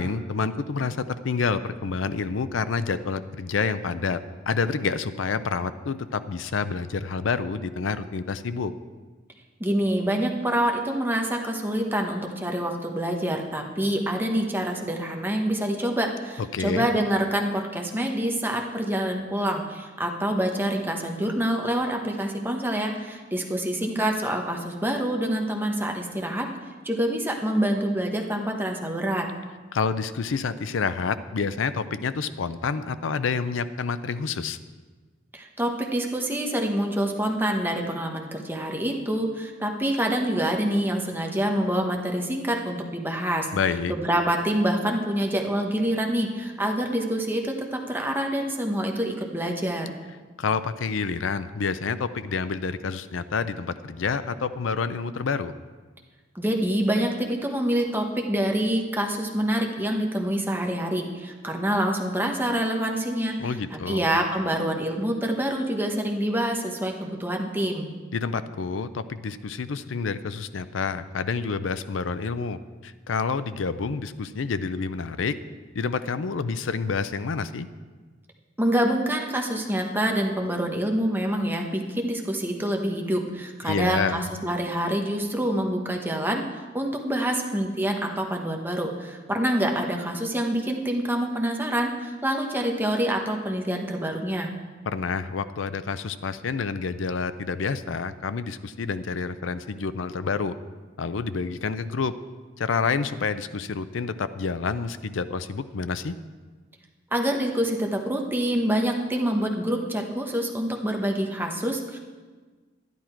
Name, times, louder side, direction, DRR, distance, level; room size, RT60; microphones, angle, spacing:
voice 1, 0.0-8.7 16.4-16.9 29.7-34.6 43.5-43.9 50.4-55.5 63.4-64.0 68.1-75.4 75.7-77.7 83.7-84.2 94.9-100.5 101.0-102.1 102.6-106.1, left 5 dB, 80° left, 13 dB, 0.5 m, -28 dB
voice 2, 9.6-26.5 26.8-29.3 35.3-43.5 43.9-49.9 56.3-67.9 78.6-86.4 86.7-94.5 107.1-112.0, right 1 dB, 10° right, 2 dB, 1.1 m, -26 dB
11.5 x 11.0 x 4.5 m, 1.4 s
head